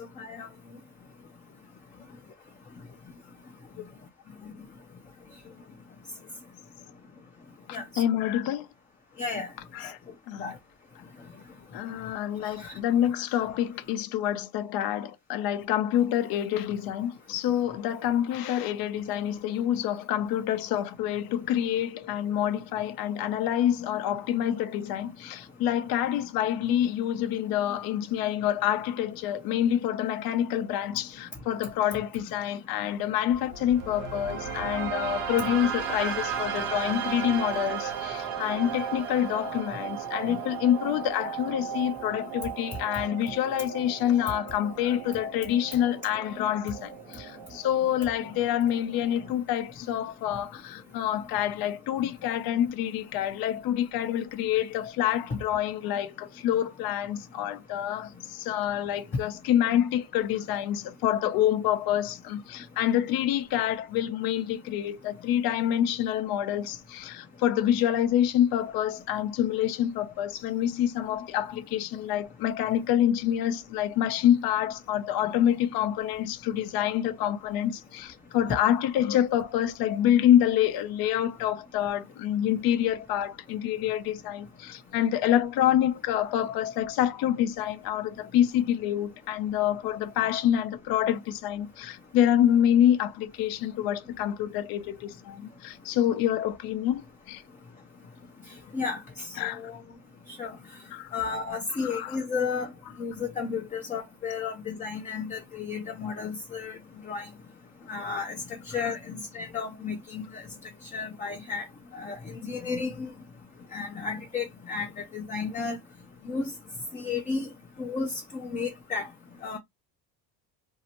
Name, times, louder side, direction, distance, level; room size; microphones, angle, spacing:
voice 1, 0.2-0.5 7.7-8.0 9.2-9.5 10.4-10.5 12.6-12.7 40.3-40.4 98.7-99.8 100.3-100.6 101.1-102.7 103.0-106.8 107.1-107.3 107.9-108.4 108.7-110.4 110.9-111.7 111.9-113.1 113.7-115.8 116.3-116.5 116.9-117.5 117.8-119.1 119.4-119.6, left 5 dB, 20° left, 0.5 m, -33 dB
voice 2, 8.0-8.7 9.7-10.0 10.3-10.5 11.7-97.0 97.3-97.4 99.4-99.6 100.9-101.1 101.8-102.2, left 11 dB, 55° left, 0.6 m, -27 dB
sound 1, 33.3-49.3, right 8 dB, 85° right, 0.8 m, -35 dB
2.7 x 2.0 x 2.8 m
supercardioid pair, 95°, 43 cm